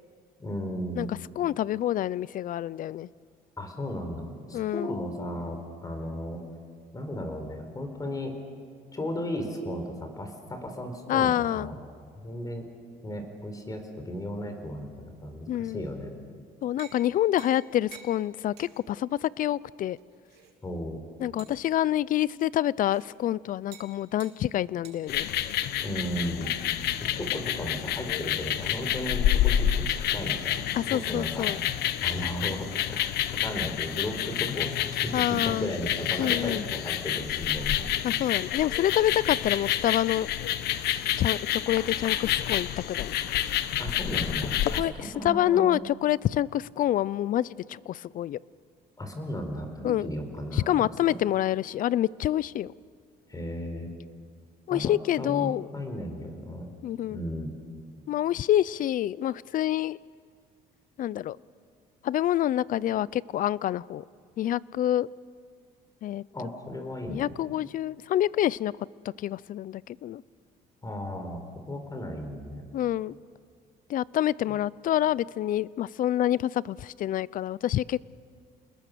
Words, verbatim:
うん。なんかスコーン食べ放題の店があるんだよね。あ、そうなんだ。スコーンうん。もさ、あの、なんだろうね。本当に、ちょうどいいスコーンとさ、パッサパサのスコーンとああ、さ、全然ね、美味しいやつと微妙なやつもあるからさ、うん。難しいよね。そう、なんか日本で流行ってるスコーンさ、結構パサパサ系多くて、そなんか私があのイギリスで食べたスコーンとはなんかもう段違いなんだよね。う。うん。チョコとかもさ、入ってるけどさ、本当にチョコチップちっちゃいのさ、あ、そうもっとなんか、そうそう。あの、わかんないけど、ブロックチョコ一口一個くあらいの塊がいっこ入っててほしいんだよね。あ、あ、そうだね。でもそれ食べたかったらもうスタバのチャン、チョコレートチャンクスコーン一択だね。あ、そうなんだ。チョコレ、スタバのチョコレートチャンクスコーンはもうマジでチョコすごいよ。あ、そうなんだ。食べてうん。みようかな、しかも温めてもらえるし、あれめっちゃ美味しいよ。へえ。スタバ美味しいけあんまど、入んないんだようん。な。うん。まあ美味しいし、まあ普通に、なんだろう。食べ物の中では結構安価な方。にひゃく、えーっあ、と、それはいいね。にひゃくごじゅう、さんびゃくえんしなかった気がするんだけどな。ああ、そこはかなりいいね。うん。で、温めてもらったら別に、まあそんなにパサパサしてないから、私結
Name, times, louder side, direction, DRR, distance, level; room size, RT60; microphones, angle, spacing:
voice 1, 0.4-1.1 3.6-6.4 6.9-8.3 8.9-11.8 12.1-12.6 13.0-14.9 15.2-16.2 20.6-21.0 25.8-26.5 27.1-30.6 30.9-31.5 32.0-37.9 43.8-45.7 49.0-50.7 53.3-53.9 54.7-56.7 57.1-57.5 66.3-67.3 70.8-72.6, equal, 20° left, 5 dB, 4.5 m, -35 dB
voice 2, 1.0-3.1 4.5-5.0 11.1-11.7 15.5-15.8 16.6-20.0 21.2-25.3 30.7-31.6 35.1-35.7 36.2-36.6 38.0-40.3 41.2-43.1 44.6-48.4 49.8-50.1 50.5-52.7 54.7-55.7 56.8-57.2 58.1-60.0 61.0-61.4 62.0-64.0 64.4-65.1 66.0-66.2 67.1-68.7 69.2-70.2 72.7-73.2 73.9-78.1, left 12 dB, 55° left, 22 dB, 0.5 m, -27 dB
sound 1, 16.8-17.0 17.4-17.6 17.9-18.1 18.6-18.8 19.1-19.2 20.0-20.5 21.4-21.7 22.9-23.1 23.7-23.9 24.2-24.4 24.8-25.0, right 8 dB, 80° right, 3.0 m, -49 dB
sound 2, 25.1-44.8, left 11 dB, 75° left, 1.0 m, -29 dB
28.0 x 20.5 x 6.9 m, 2.2 s
cardioid pair, 110°, 17 cm